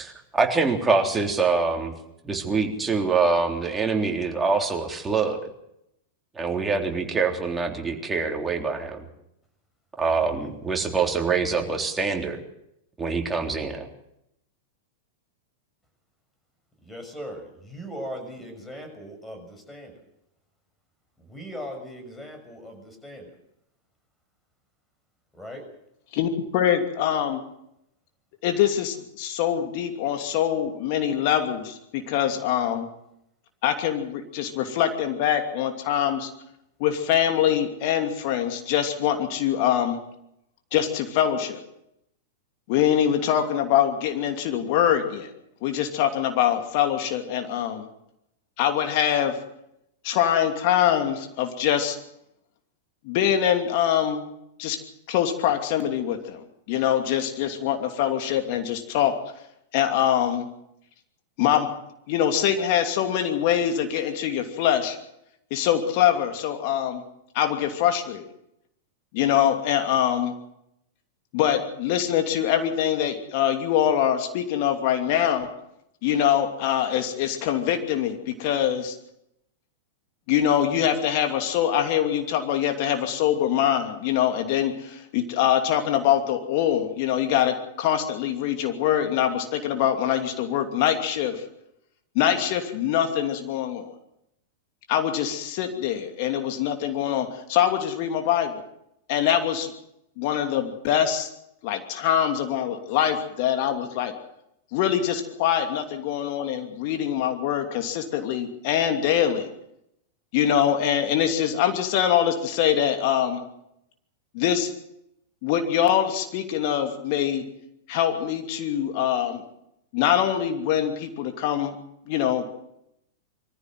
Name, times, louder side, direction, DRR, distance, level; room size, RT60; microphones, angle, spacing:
voice 1, 0.0-1.9 2.2-5.5 6.4-9.1 10.0-12.4 13.0-13.9, right 4 dB, 15° right, 2 dB, 3.6 m, -25 dB
voice 2, 10.1-10.5 16.8-20.0 21.2-23.3 25.3-25.7, equal, 10° left, 5 dB, 6.7 m, -39 dB
voice 3, 26.1-27.4 28.4-32.9 33.6-36.3 36.8-40.0 40.7-41.6 42.7-45.3 45.6-47.9 48.6-49.4 50.0-52.0 53.0-54.2 54.6-54.8 55.1-59.1 59.7-60.5 61.4-61.7 62.1-65.0 65.5-67.0 67.3-68.3 69.1-70.3 71.3-75.5 76.0-78.9 80.3-91.4 92.1-93.9 94.9-98.6 99.1-99.7 100.2-101.3 101.6-104.1 104.7-109.5 110.3-113.4 114.3-114.7 115.4-117.4 117.9-119.4 119.9-121.8 122.1-122.4, left 10 dB, 50° left, 6 dB, 2.8 m, -24 dB
23.0 x 15.0 x 7.8 m, 0.79 s
figure-of-eight pair, 95°, 0 cm